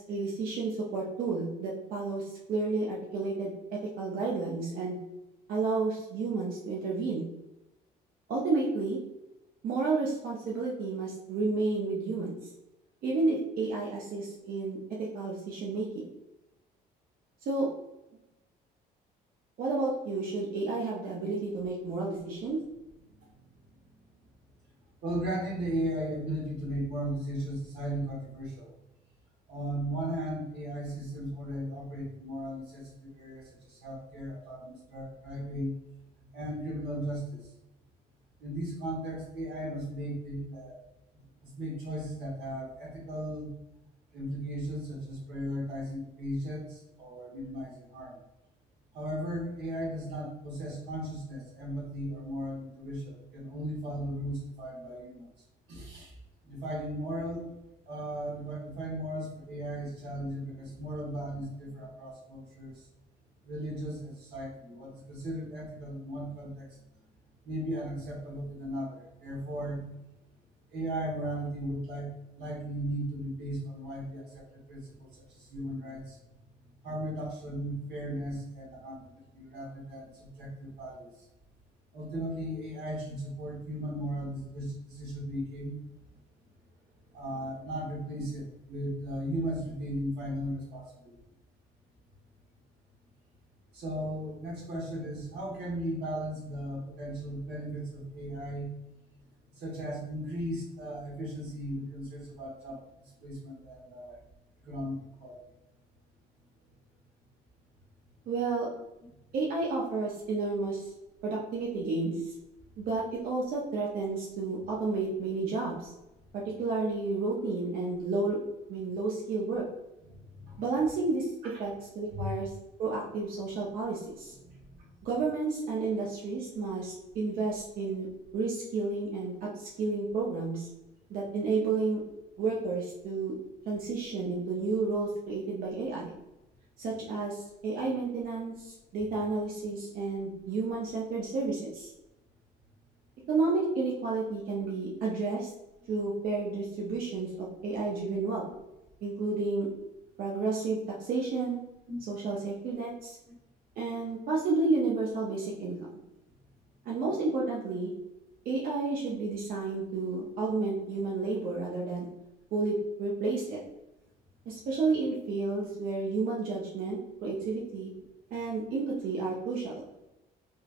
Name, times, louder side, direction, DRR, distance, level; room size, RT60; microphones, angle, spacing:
voice 1, 0.0-5.0 5.5-7.3 8.3-9.0 9.6-12.5 13.0-16.1 17.4-17.7 19.6-22.6 108.3-108.7 109.3-110.9 111.2-112.4 112.8-115.9 116.3-118.4 118.7-119.6 120.6-121.3 121.6-122.5 122.8-124.3 125.0-128.1 128.3-130.7 131.1-132.0 132.4-133.3 133.7-136.1 136.8-141.9 143.3-145.5 145.9-148.4 149.0-149.7 150.2-151.6 152.1-153.2 153.8-156.0 156.8-157.9 158.5-162.1 162.5-163.6 164.5-167.9 168.3-169.8, right 3 dB, 55° right, -4 dB, 0.6 m, -31 dB
voice 2, 25.0-28.7 29.5-35.7 36.2-37.5 38.4-40.8 41.4-43.5 44.1-48.2 48.9-55.3 55.7-56.2 56.4-57.5 57.9-62.9 63.4-66.8 67.4-69.9 70.7-76.2 76.8-81.3 81.9-85.7 87.1-91.1 93.7-98.7 99.5-104.2 104.6-105.4 120.1-120.6 121.4-121.6 122.1-122.2 124.4-125.0 151.9-152.0, equal, 85° right, -3 dB, 1.0 m, -36 dB
3.0 x 2.0 x 2.3 m, 0.94 s
cardioid pair, 110°, 17 cm